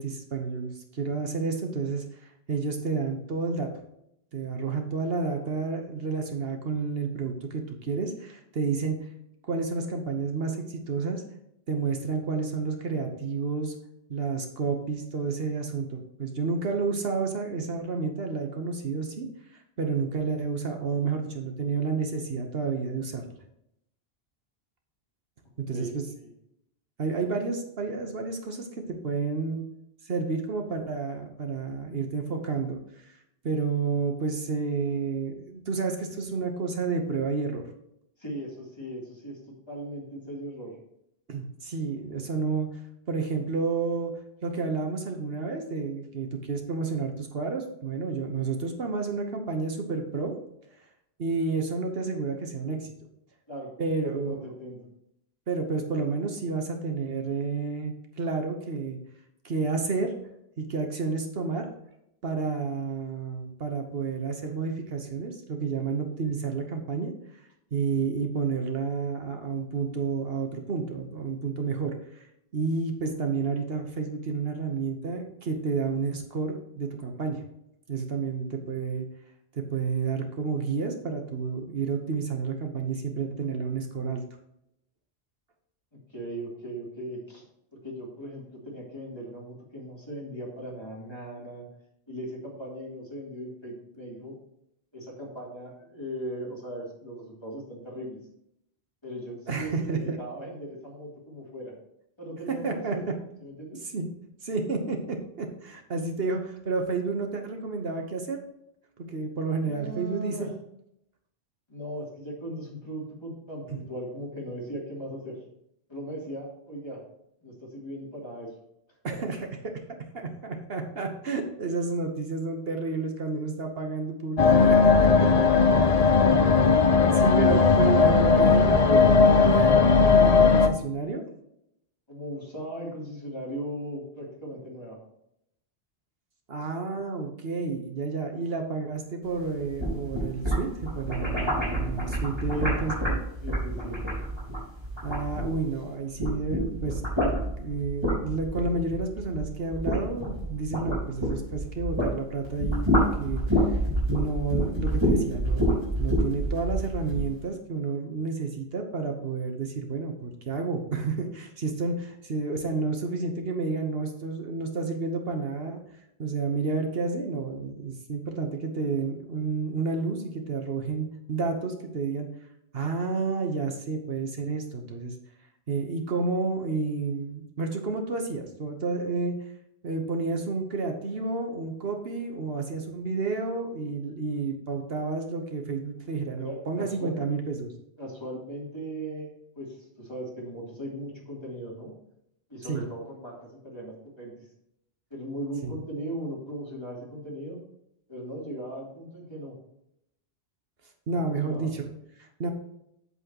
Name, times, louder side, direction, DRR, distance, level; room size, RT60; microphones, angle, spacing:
voice 1, 0.0-3.7 4.3-9.0 9.4-11.2 11.7-13.7 14.1-19.3 19.5-23.2 25.6-26.1 27.0-29.6 30.0-33.2 33.4-37.6 41.3-42.7 43.1-44.1 44.4-50.4 51.2-52.9 53.8-54.4 55.5-59.0 59.4-60.1 60.6-61.7 62.2-67.1 67.7-72.3 72.5-77.4 77.9-79.0 79.5-84.2 99.5-100.2 102.5-103.1 103.8-104.1 104.4-108.4 109.0-110.5 119.0-119.4 119.6-119.7 120.1-125.5 126.3-126.4 127.1-131.2 136.5-143.2 145.0-147.0 147.6-153.8 154.1-165.8 166.2-172.3 172.7-175.1 175.7-179.4 179.8-187.7 192.7-192.8 195.6-195.7 201.1-201.9 202.2-202.5, right 4 dB, 70° right, 4 dB, 1.3 m, -30 dB
voice 2, 38.2-39.4 39.7-40.7 53.5-53.7 54.0-54.8 86.1-87.4 87.7-91.7 92.1-94.4 94.9-98.2 99.0-101.7 102.2-103.0 103.4-103.8 109.6-110.5 111.7-115.4 115.9-117.0 117.4-118.5 119.0-119.2 125.8-126.5 132.1-135.0 142.5-142.6 143.4-144.0 186.4-187.1 188.0-189.3 189.5-191.9 192.5-194.3 195.1-197.6 198.1-199.6 201.1-201.7, right 1 dB, 25° left, -4 dB, 3.2 m, -38 dB
sound 1, 124.4-130.7, left 5 dB, 45° left, 0.6 m, -18 dB
sound 2, 139.6-145.8 146.1-152.1 152.4-157.3, equal, 25° right, 3.7 m, -27 dB
8.4 x 8.2 x 3.0 m, 0.78 s
omnidirectional pair, 1.1 m